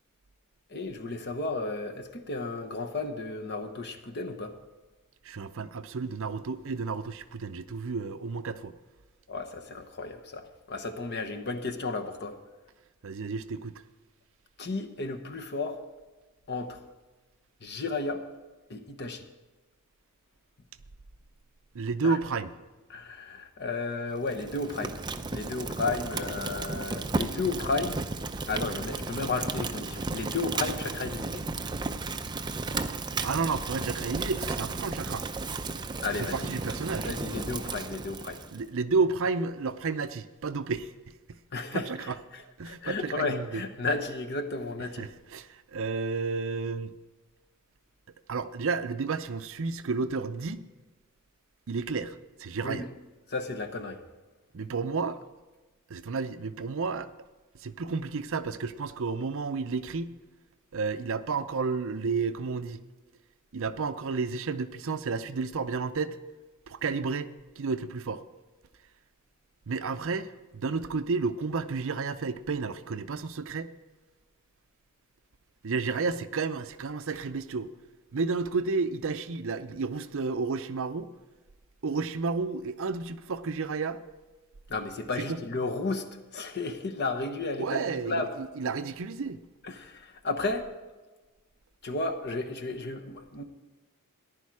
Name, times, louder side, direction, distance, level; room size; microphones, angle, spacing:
voice 1, 0.7-4.5 9.3-12.4 14.6-15.8 16.5-16.8 17.6-18.2 18.7-19.2 22.0-22.2 22.9-25.0 25.3-28.0 28.5-31.4 36.0-36.5 37.0-38.4 41.5-41.9 42.6-45.0 52.6-52.9 53.3-54.0 84.7-86.0 86.3-87.8 88.1-88.3 89.6-90.7 91.8-93.4, left 3 dB, 50° left, 1.0 m, -33 dB
voice 2, 5.2-8.7 13.0-13.7 21.7-22.6 33.2-35.2 36.2-37.1 38.5-40.9 41.3-41.4 41.7-42.2 42.6-43.6 45.0-46.9 48.3-50.6 51.7-52.9 54.5-55.2 55.9-57.1 57.6-60.1 60.7-62.8 63.5-66.2 66.7-67.3 67.6-68.2 69.7-73.7 75.6-77.7 78.1-81.1 81.8-84.0 85.2-85.4 87.6-89.4, right 4 dB, 60° right, 0.6 m, -31 dB
Fire, 24.2-38.6, right 3 dB, 20° right, 0.5 m, -34 dB
14.5 x 10.5 x 4.8 m
head